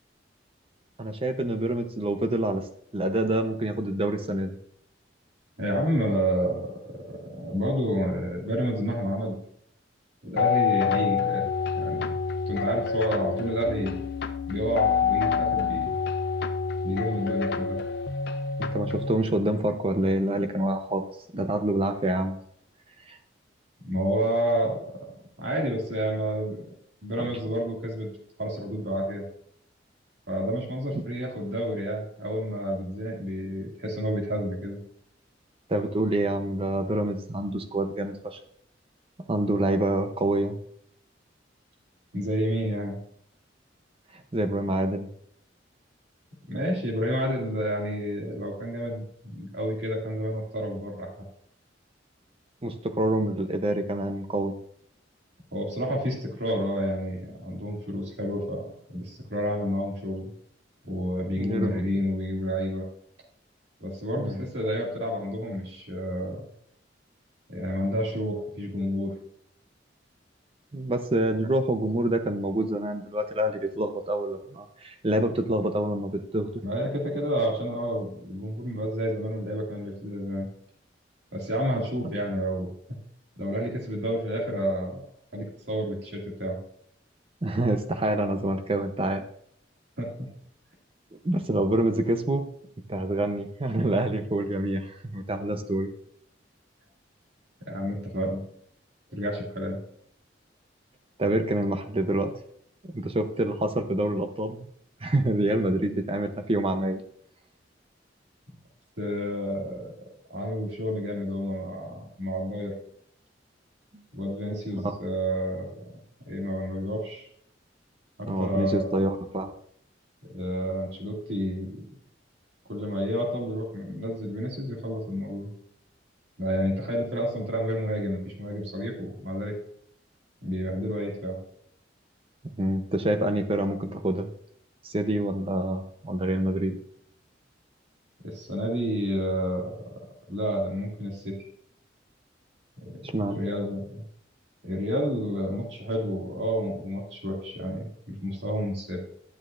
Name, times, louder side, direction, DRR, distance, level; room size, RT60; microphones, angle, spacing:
voice 1, 1.0-2.7 2.9-4.6 18.6-22.4 23.1-23.2 27.2-27.3 30.9-31.0 35.7-38.4 39.3-40.6 44.1-45.1 52.6-54.6 61.4-61.8 64.2-64.4 70.7-76.5 87.4-89.2 91.2-92.5 92.9-95.9 101.2-102.3 102.8-104.7 105.0-107.0 113.9-114.0 114.8-114.9 118.3-119.5 132.6-134.3 134.8-136.8 143.0-143.4, right 1 dB, 30° right, 7 dB, 0.7 m, -27 dB
voice 2, 5.6-9.4 10.2-11.4 11.8-12.2 12.5-14.0 14.5-16.0 16.8-17.8 23.8-25.1 25.4-26.6 27.0-29.2 30.3-34.8 42.1-43.0 46.5-51.3 55.5-60.3 60.8-62.9 63.8-66.5 67.5-69.1 76.6-80.5 81.3-82.7 83.4-85.0 85.3-86.6 90.0-90.3 97.6-98.4 99.1-99.8 109.0-109.9 110.3-112.7 114.1-115.8 116.3-117.3 118.2-118.9 120.2-121.9 122.7-125.5 126.4-129.5 130.4-131.4 138.2-140.0 140.3-141.4 142.8-143.0 143.3-144.0 144.6-149.0, equal, 70° right, -1 dB, 2.2 m, -30 dB
sound 1, 10.4-19.2, left 6 dB, 60° left, 0.5 m, -27 dB
11.5 x 8.9 x 2.5 m, 0.66 s
head